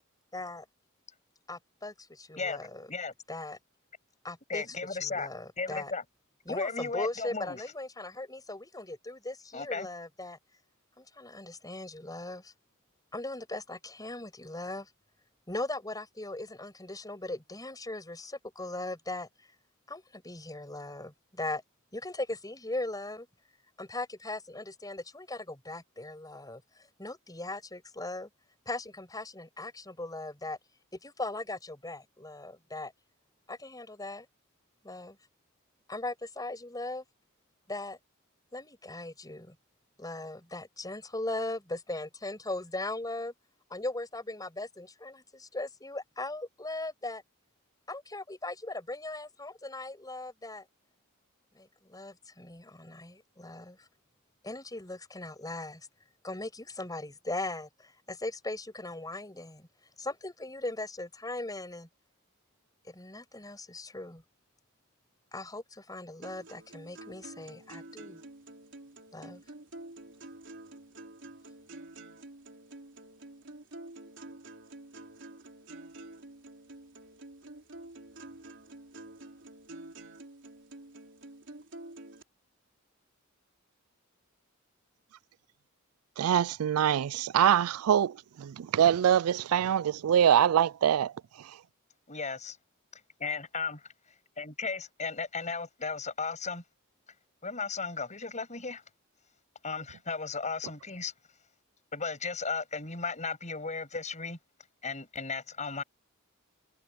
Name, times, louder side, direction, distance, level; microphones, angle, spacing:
voice 1, 0.3-0.7 1.5-2.9 3.3-3.6 4.2-4.6 5.0-5.9 6.4-10.4 11.0-12.5 13.1-14.9 15.5-19.3 19.9-21.6 21.9-23.3 23.8-28.3 28.7-30.6 30.9-32.9 33.5-34.3 34.8-35.2 35.9-37.0 37.7-38.0 38.5-39.6 40.0-43.3 43.7-47.2 47.9-50.7 51.5-53.9 54.4-55.9 56.2-59.7 60.0-61.9 62.8-64.2 65.3-68.2 69.1-69.4, left 2 dB, 15° left, 6.3 m, -39 dB
voice 2, 4.5-5.3 5.6-6.0 6.5-7.6 9.5-9.9 92.1-92.6 92.9-93.8 94.4-96.6 97.4-98.8 99.6-101.1 101.9-104.4 104.8-105.8, left 4 dB, 35° left, 7.5 m, -35 dB
sound 1, 66.2-82.2, right 2 dB, 55° right, 4.0 m, -48 dB
voice 3, 86.2-91.1, right 9 dB, 85° right, 0.3 m, -24 dB
head